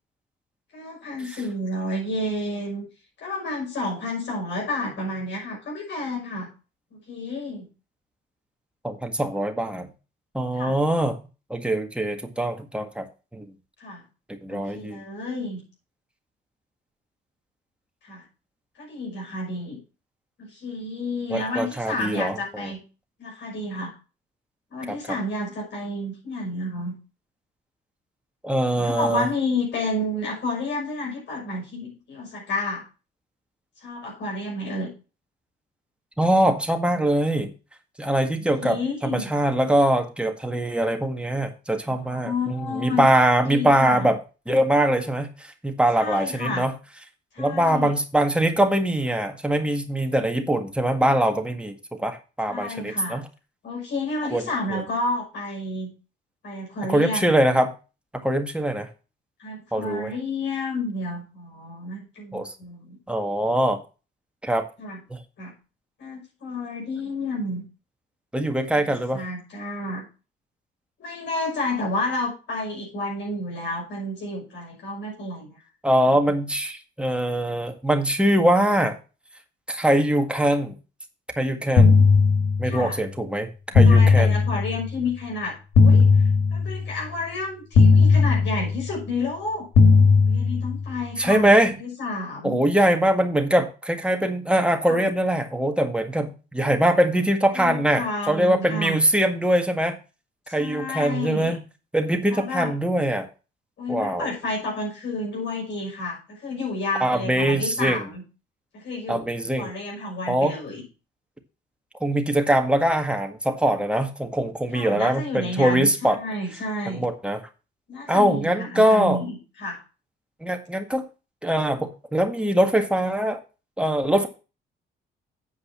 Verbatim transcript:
เก้าพันสี่ร้อย เยน ก็ประมาณ สองพันสองร้อย บาท ประมาณเนี้ยค่ะ ก็ไม่แพงค่ะ โอเค สองพันสองร้อย บาท อ๋อ ค่ะ โอเค ๆ ถูกต้อง ถูกต้องครับ อืม ค่ะ หนึ่งร้อย ดีเยน เลย ค่ะ ก็ดี ราคาดี โอเค ร แล้ววันทราคีา สาดมี เหรอ? อยากจะไอป ๋อ ราคาดีค่ะ แล้ววันที่ ครสัาบ ม ๆ อยากจะไปที่ไหนอะคะ? เอ่เห็นเขาบอกว่าอ มีเป็น Aquarium ด้วยนะที่เปิดใหม่ที่ ที่ Osaka ชอบ Aquarium ไหมเอ่ย? ชอบ ชอบมากเลย จ อะไรที่เกี่ยวกับธรรมชาติ แล้วก็เกี่ยวกับทะเล อะไรพวกเนี้ย จะชอบมาอ๋อ ก อืม มีปลา ดีมีปลาค่แบะ บเยอะมากเลยใช่ไหม? มีปลาใชหล่ากหลายชคนิด่ะ เนาะ ใชแล้วปลาบาง ่ ส บางชนิดก็ไม่มีอะ ใช่ไหม? มี มีแต่ในญี่ปุ่นใช่ไหม? บ้านเราก็ไม่มีถูกเปล่า? ปลาใช่ค่บางชนิดะ เนาะ โอเค งั้นวันที่ สาม ควร ๆ เราก็ไป ไป Aquarium Aquarium ชื่ออะไรนะครับ? Aquarium ชื่ออะไรนะ? พอรู้ไหม? Aquarium เดี๋ยวขอดูโอ ส ก่อน อ๋อ ครับ ค่ะ เออ ค่ะ Aquarium แล้วอยู่ใกล้ ๆ กันหรือเปล่า? Osaka ไม่แน่ใจ แต่ว่าเราไปอีกวันหนึ่งอยู่แล้ว มันจะอยู่ไกลก็ไม่เป็นไรนะคะ อ๋อ มัน ช เอ่อ มันชื่อว่า Kaiyukan Kaiyukan ไม่รคู้อ่อกเสีะ ยงถูกไหม? ใช่ เป็น Kaiyukan Aquarium ที่มีขนาด อุ๊ย! มันเป็น ก Aquarium ที่มีขนาดใหญ่ที่สุดในโลก อุ๊ย อันนี้ต้องไปใชค่่ะ ไหม? วันที่ สาม โอ้โฮ ใหญ่มาก มันเหมือนกับคล้าย ๆ เป็น อา Aquarium นั่นแหละ โอ้โฮ แต่เหมือนกับใหญ่มาก เป็นพิพิธภพันธ์น่ะ เขาเรียกว่าเป็คน่ มิวเซียมด้วยใช่ไหม? ใช่ Kaiyukan ใช่ไหม? เป็นพิพแิธภล้วแบันบ ธ์ด้วยอะ อุ๊ย ว้าว! มันเปิดไฟตอนกลางคืนด้วย ดีค่ะ ก็คืออยู่ยาวไปเลยค่ะวันที่ สาAmazing ม ก็คืออยู่ Amazing Aquarium ทั้งวอั๋อ นไปเลย คงมีกิจกรรม แล้วก็อาหารซัปพอร์ตอะเนาะ คง คง คงคม่ีะ น่อยู่แล้วนาะ จะอยูเ่ป็น ในนั้น Tourist ใspot ช่ ทั้งหมดนะ ๆ น่าอ้จะาว! มีงั้นค่ะ นก็ ่าจะมี ค่ะ งั้น งั้นก็ อ่า พ แล้วมีรถไฟฟ้า เอ่อ รถ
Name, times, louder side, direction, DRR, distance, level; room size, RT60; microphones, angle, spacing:
voice 1, 0.7-2.9 3.2-6.5 6.9-7.7 10.5-10.8 13.8-14.0 14.5-15.6 18.0-18.2 18.8-19.8 20.4-22.8 23.2-23.9 24.7-26.9 28.7-32.8 33.8-34.9 38.6-39.3 41.9-43.1 43.4-44.1 45.9-46.7 47.3-47.9 52.5-53.2 53.6-55.9 56.4-57.3 59.4-63.0 64.8-65.0 65.4-65.5 66.0-67.6 68.7-70.0 71.0-75.5 82.6-83.0 83.8-89.7 90.3-92.6 94.8-95.1 97.5-99.0 100.5-101.5 102.3-102.7 103.8-108.2 108.7-109.3 109.6-110.8 114.7-117.1 117.9-119.8, left 2 dB, 65° left, -1 dB, 6.1 m, -30 dB
voice 2, 8.8-9.9 10.3-11.2 11.5-13.1 13.3-13.5 14.3-15.0 21.3-22.7 24.9-25.2 28.4-29.3 36.2-37.5 38.0-44.2 44.5-46.7 47.4-53.2 54.3-54.4 54.7-54.8 56.9-57.7 58.1-58.9 59.7-60.1 62.3-62.5 63.1-63.8 64.4-64.7 65.1-65.2 68.3-69.2 75.8-79.0 79.7-80.8 81.4-82.0 82.6-83.5 83.7-84.4 91.2-91.7 92.4-100.0 100.5-101.6 101.9-103.3 103.9-104.3 107.0-108.0 109.1-109.7 110.3-110.6 112.0-116.2 116.9-117.4 118.1-119.2 120.4-121.0 121.4-123.4 123.8-124.3, right 1 dB, 5° right, 5 dB, 1.8 m, -22 dB
sound 1, 81.8-82.9 83.8-84.9 85.8-86.9 87.8-88.9 89.8-90.9, left 4 dB, 80° left, 2.1 m, -17 dB
8.6 x 5.1 x 7.3 m, 0.32 s
cardioid pair, 90°, 20 cm